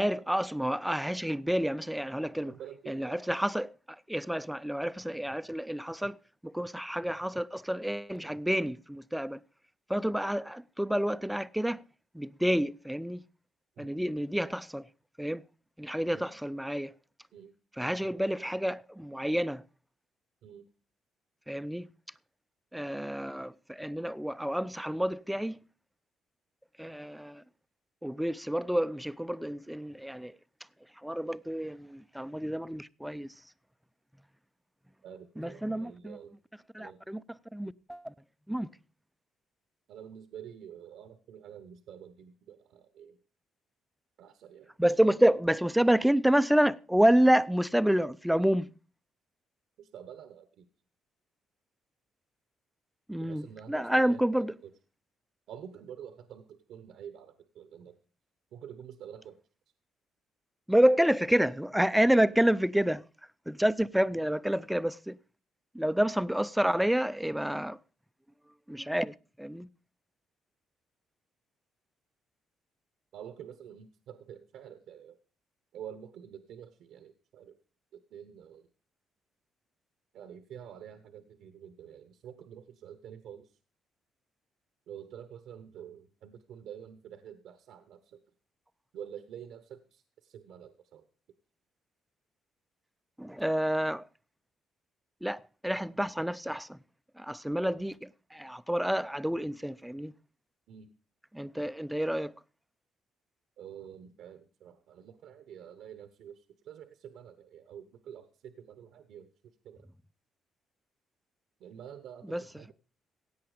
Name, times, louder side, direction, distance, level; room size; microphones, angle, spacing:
voice 1, 0.0-2.6 2.9-6.2 6.4-9.4 9.9-11.8 12.1-13.2 13.8-14.9 15.2-15.4 15.8-16.9 17.8-19.6 21.5-21.9 22.7-25.6 26.8-27.4 28.0-30.4 31.0-33.3 35.4-36.2 36.7-37.2 37.5-38.1 38.5-38.7 44.8-48.7 53.1-54.5 60.7-63.1 63.5-65.2 65.7-67.8 68.7-69.7 93.2-94.1 95.2-96.8 97.2-100.1 101.3-102.4 112.2-112.4, right 1 dB, 5° right, 0.5 m, -29 dB
voice 2, 2.4-3.5 13.8-13.9 16.1-16.4 17.3-17.6 20.4-20.7 35.0-36.4 36.8-37.0 39.9-43.2 44.2-44.7 49.8-50.7 53.2-54.7 55.5-58.0 58.5-59.4 73.1-75.2 75.7-77.6 77.9-78.7 80.1-83.5 84.9-88.2 88.9-91.0 97.6-97.8 100.7-100.9 103.6-109.3 109.6-109.9 111.6-112.7, right 9 dB, 80° right, 1.0 m, -48 dB
16.5 x 8.7 x 5.1 m
cardioid pair, 90°, 0 cm